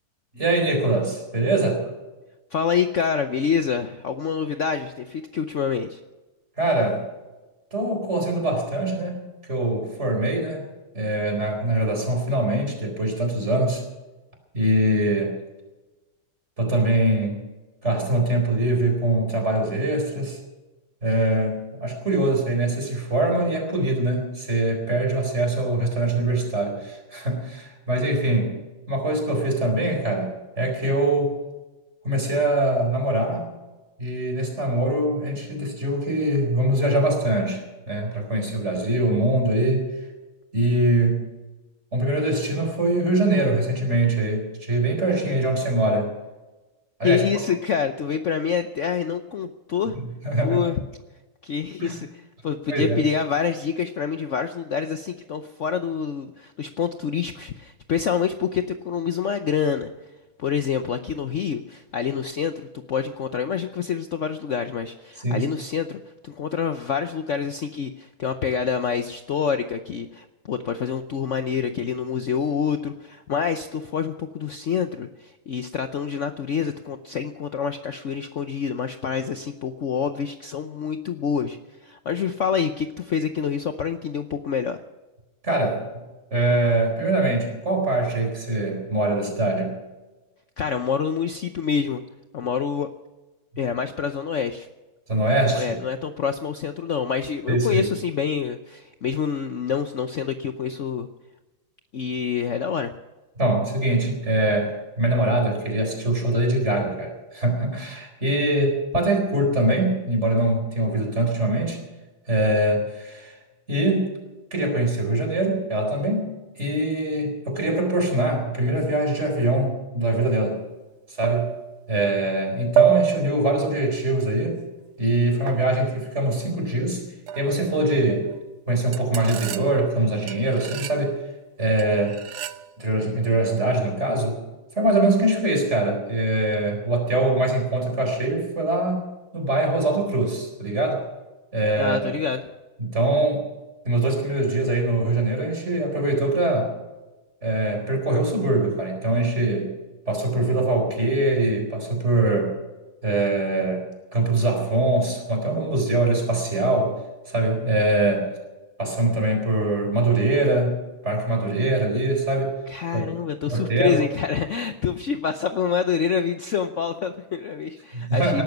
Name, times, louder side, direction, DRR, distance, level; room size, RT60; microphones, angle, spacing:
voice 1, 0.3-1.9 6.6-7.0 7.7-9.2 9.5-10.6 10.9-13.8 14.5-15.3 16.6-17.4 17.8-20.4 21.0-28.5 28.9-31.3 32.0-33.5 34.0-39.9 40.5-41.3 41.9-46.1 47.0-47.4 50.2-50.6 51.8-51.9 52.7-53.0 65.2-65.5 85.4-85.9 86.3-89.7 95.1-95.7 97.5-97.9 103.4-111.8 112.3-113.4 113.7-114.1 114.5-120.6 121.1-121.5 121.9-124.6 125.0-127.0 127.3-128.3 128.7-131.2 131.6-132.2 132.8-134.4 134.7-139.0 139.3-141.1 141.5-142.2 142.8-143.4 143.8-146.7 147.4-149.7 150.1-152.5 153.0-157.0 157.3-158.3 158.8-160.8 161.0-162.5 162.9-163.1 163.5-164.0 167.9-168.4, right 1 dB, 30° right, 3 dB, 4.6 m, -23 dB
voice 2, 2.5-6.0 47.0-50.0 50.4-50.8 51.4-60.1 60.4-84.8 90.6-92.0 92.3-92.9 93.6-94.7 95.5-101.1 101.9-102.9 141.8-142.5 162.7-168.4, left 7 dB, 75° left, 8 dB, 0.6 m, -27 dB
sound 1, 120.1-120.2 121.2-121.9 122.7-123.6 125.5-125.7 127.3-127.7 128.1-128.4 128.9-129.9 130.3-131.0 131.8-132.7, right 10 dB, 70° right, 1.0 m, -26 dB
18.5 x 12.0 x 6.1 m, 1.1 s
omnidirectional pair, 2.3 m